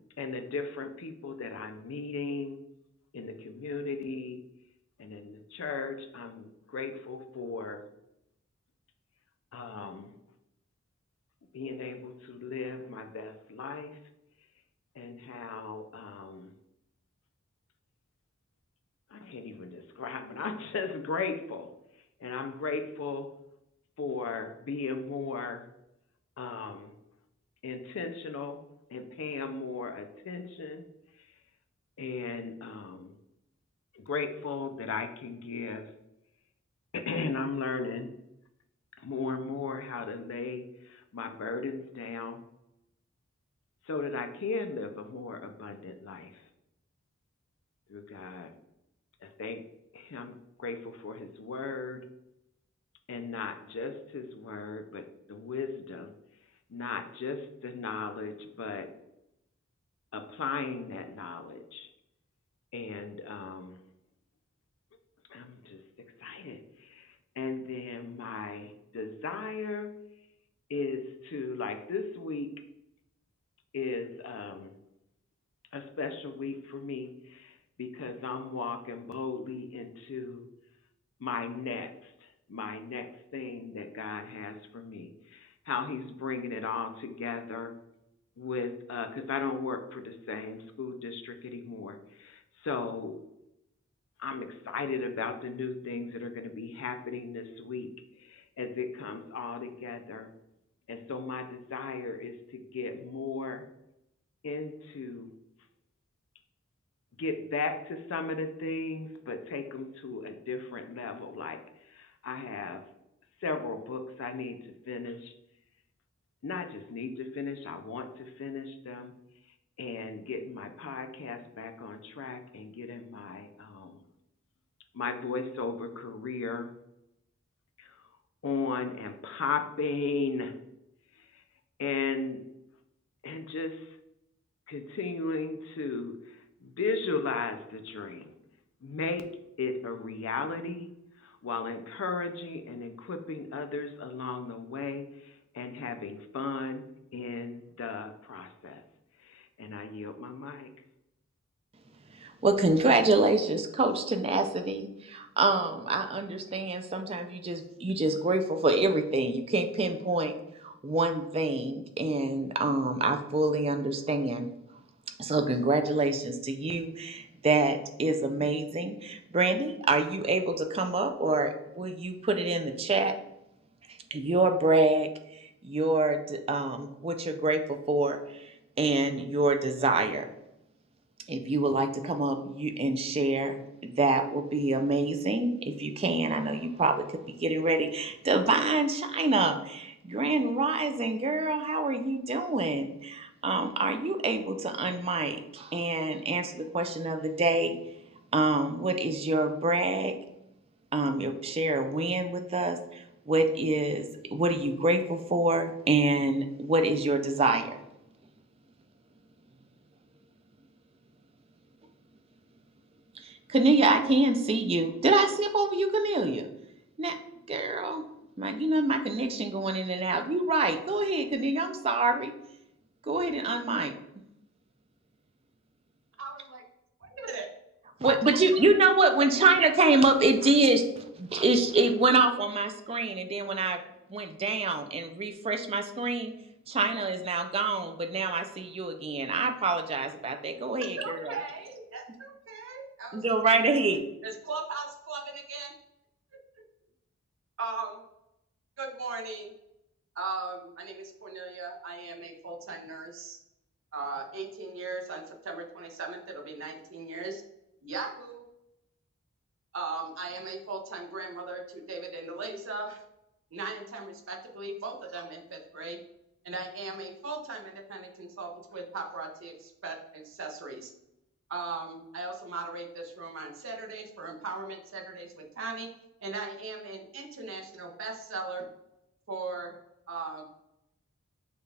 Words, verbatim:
and the different people that I'm meeting in the community and in the church. I'm grateful for um, being able to live my best life, and how um, I can't even describe it. I'm just grateful. And I'm grateful for being more um, intentional and paying more attention, and um, grateful that I can give. And I'm learning more and more how to lay my burdens down so that I can live a more abundant life through God. I thank Him, grateful for His word, and not just His word, but the wisdom, not just the knowledge, but applying that knowledge. And um, I'm just excited. And then my desire is to, like this week is um, a special week for me, because I'm walking boldly into my next, my next thing that God has for me. How He's bringing it all together with, because uh, I don't work for the same school district anymore. So I'm excited about the new things that are going to be happening this week as it comes all together. And so my desire is to get more into, get back to some of the things, but take them to a different level. Like, I have several books I need to finish. Not just need to finish, I want to finish them, and get my podcast back on track, and get in my um, my voiceover career on and popping, and and just continuing to visualize the dream, make it a reality, while encouraging and equipping others along the way, and having fun in the process. And I yield my mic. Well, congratulations, Coach Tenacity. Um, I understand sometimes you just you just grateful for everything. You can't pinpoint one thing, and um, I fully understand. So congratulations to you. That is amazing. Brandy, are you able to come up, or will you put it in the chat? Your brag, your um, what you're grateful for, and your desire. If you would like to come up you and share, that will be amazing. If you can, I know you probably could be getting ready. Divine China, Grand Rising girl, how are you doing? Um, are you able to unmic and answer the question of the day? Um, what is your brag? Um, your share a win with us. What is what are you grateful for, and what is your desire? Cornelia, I can see you. Did I skip over you, Cornelia? Now, girl, my you know my connection going in and out. You right. Go ahead, Cornelia. I'm sorry. Go ahead and unmic. I was like, wait a minute. What? But you you know what? When China came up, it did. It, it went off on my screen, and then when I went down and refreshed my screen, China is now gone, but now I see you again. I apologize about that. Go ahead, girl. Okay, that's okay. Go right ahead. Is Clubhouse clubbing again? um, good morning. Um, my name is Cornelia. I am a full-time nurse. Uh, eighteen years on September twenty-seventh. It'll be nineteen years. Yahoo! Um, I am a full-time grandmother to David and Eliza, nine and ten respectively, both of them in fifth grade. And I am a full-time independent consultant with Paparazzi Accessories. Um, I also moderate this room on Saturdays for Empowerment Saturdays with Connie. And I am an international bestseller for uh,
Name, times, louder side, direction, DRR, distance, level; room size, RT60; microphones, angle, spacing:
voice 1, 0.2-2.6 3.1-4.5 5.0-7.9 9.5-10.1 11.5-14.0 15.0-16.5 19.1-21.7 22.2-23.3 24.0-25.7 26.4-26.9 27.6-28.6 28.9-30.9 32.0-33.2 33.9-35.9 36.9-38.1 39.0-42.4 43.9-46.5 47.9-48.5 49.2-49.6 49.9-52.1 53.1-56.1 56.7-58.9 60.1-61.9 62.7-63.8 65.3-70.0 70.7-72.6 73.7-74.8 75.7-80.5 81.2-87.7 88.4-93.2 94.2-97.9 98.2-100.3 100.9-103.7 104.4-105.3 107.2-112.9 113.4-115.3 116.4-119.1 119.8-124.0 124.9-126.7 127.8-128.0 128.4-130.6 131.2-131.4 131.8-132.4 133.2-134.0 134.7-138.3 138.8-140.9 141.2-146.8 147.1-148.8 149.2-150.7, left 4 dB, 80° left, 8 dB, 0.4 m, -36 dB
voice 2, 152.2-160.3 160.6-164.5 165.2-173.1 174.1-180.2 181.3-197.8 198.3-200.1 200.9-204.0 204.3-207.8 213.2-216.5 217.0-217.2 217.5-218.0 218.4-222.3 223.1-224.0 228.0-233.8 234.1-236.3 236.7-241.3 243.1-244.0, right 2 dB, 30° right, 7 dB, 0.4 m, -26 dB
voice 3, 226.2-226.6 227.0-227.5 228.0-228.4 241.0-243.8 244.2-245.7 247.6-248.0 248.8-249.5 250.2-253.4 253.9-257.4 257.8-258.5 259.7-263.0 263.5-266.0 266.4-270.9 271.5-275.9 276.2-278.7 279.3-279.7 280.1-280.4, right 3 dB, 75° right, 3 dB, 0.8 m, -38 dB
6.7 x 2.4 x 3.2 m, 0.82 s
head